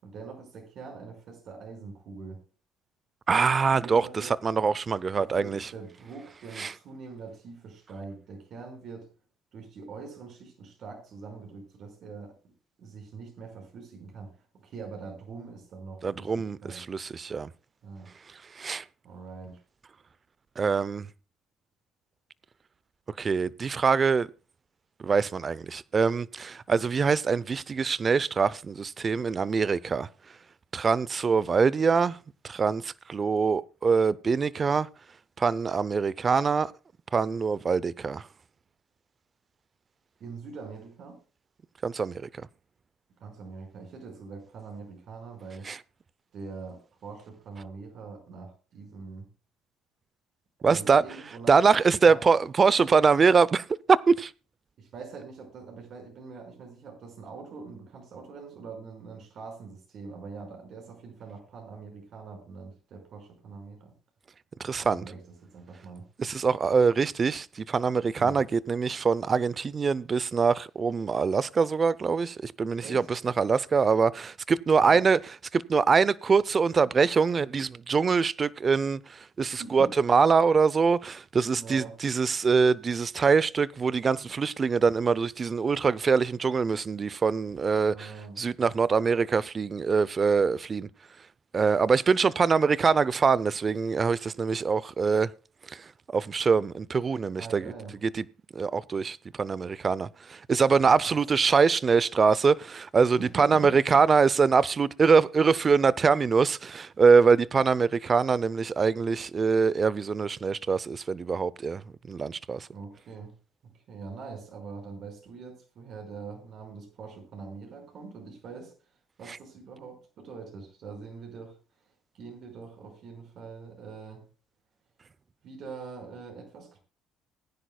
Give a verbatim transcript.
Und dennoch ist der Kern eine feste Eisenkugel. Ah, doch, das hat man doch auch schon mal gehört, Dadurch, dass eigentlich. der Druck, der mit zunehmender Tiefe steigt, der Kern wird durch die äußeren Schichten stark zusammengedrückt, sodass er sich nicht mehr verflüssigen kann. Okay, aber da drum ist dann noch Da drum ist Flüssigkeit. flüssig, ja. Ja, alright. Ähm, okay, die Frage weiß man eigentlich. Ähm, also, wie heißt ein wichtiges Schnellstraßensystem in Amerika? Transurvaldia, Transglobenica, Panamericana, Panurvaldeca. In Südamerika, Ganz Amerika. ganz Amerika. Ich hätte jetzt gesagt Panamerikaner, weil der Porsche Panamera nach diesem Was da? benannt ist, wonach Danach ist der ja, Po- Porsche Panamera. ich weiß halt nicht, ob das, aber ich, weiß, ich bin mir nicht mehr sicher, ob das ein Auto, ein bekanntes Autorennen ist oder ein, ein Straßensystem. Aber ja, da, der ist auf jeden Fall nach Panamericana benannt, der Porsche Panamera. Deswegen Interessant. sage ich das jetzt einfach mal. Es ist auch äh, richtig. Die Panamericana Ja. geht nämlich von Argentinien bis nach oben Alaska sogar, glaube ich. Ich bin mir nicht sicher, ob Echt? bis nach Alaska, aber es gibt nur eine, es gibt nur eine kurze Unterbrechung in diesem Dschungelstück in, ist es Guatemala oder so? Das ist die, Ja. dieses, äh, dieses Teilstück, wo die ganzen Flüchtlinge dann immer durch diesen ultra gefährlichen Dschungel müssen, die von äh, Äh, Süd nach Nordamerika fliegen, äh, f- äh, fliehen. Äh, aber ich bin schon Panamericana gefahren, deswegen habe ich das nämlich auch äh, auf dem Schirm. In Peru nämlich, ah, da geht, da geil. geht die äh, auch durch, die Panamericana. Ist aber eine absolute Scheißschnellstraße. Also die Panamericana ist ein absolut irre, irreführender Terminus, äh, weil die Panamericana nämlich eigentlich äh, eher wie so eine Schnellstraße ist, wenn überhaupt eher eine Landstraße. Okay. Okay, ja, nice. Aber dann weißt du jetzt, woher der Name des Porsche Panamera kommt und ich weiß, was das überhaupt bedeutet. Da sehen wir doch, gehen wir doch auf jeden Fall äh, wieder äh, etwas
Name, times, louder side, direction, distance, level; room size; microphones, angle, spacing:
voice 1, 0.0-2.4 3.7-4.3 5.1-9.1 9.5-12.5 12.8-14.3 14.6-16.9 17.8-18.1 19.0-19.6 40.2-41.2 43.2-45.7 46.3-49.3 50.6-51.6 52.0-52.2 54.8-63.9 64.8-65.2 65.5-66.1 68.2-68.4 72.8-73.1 74.8-75.0 79.6-80.0 81.5-82.0 87.9-88.8 97.4-97.9 101.1-101.2 103.1-104.0 112.7-113.3 113.6-118.7 119.2-121.6 122.1-124.3 125.4-126.8, right 4 dB, 60° right, 5.4 m, -43 dB
voice 2, 3.3-5.7 6.6-6.7 16.0-17.5 18.5-18.8 20.6-21.1 23.2-24.3 25.0-30.1 30.7-32.2 32.4-34.9 35.4-36.7 37.1-38.3 41.8-42.5 45.6-45.8 50.6-51.0 51.5-54.3 64.6-65.1 66.2-75.2 75.5-90.9 91.5-95.3 95.7-97.7 98.0-98.2 98.5-111.8 112.1-112.7 119.3-119.4, right 5 dB, 35° right, 0.6 m, -24 dB
20.0 x 10.0 x 2.3 m
cardioid pair, 95°, 0 cm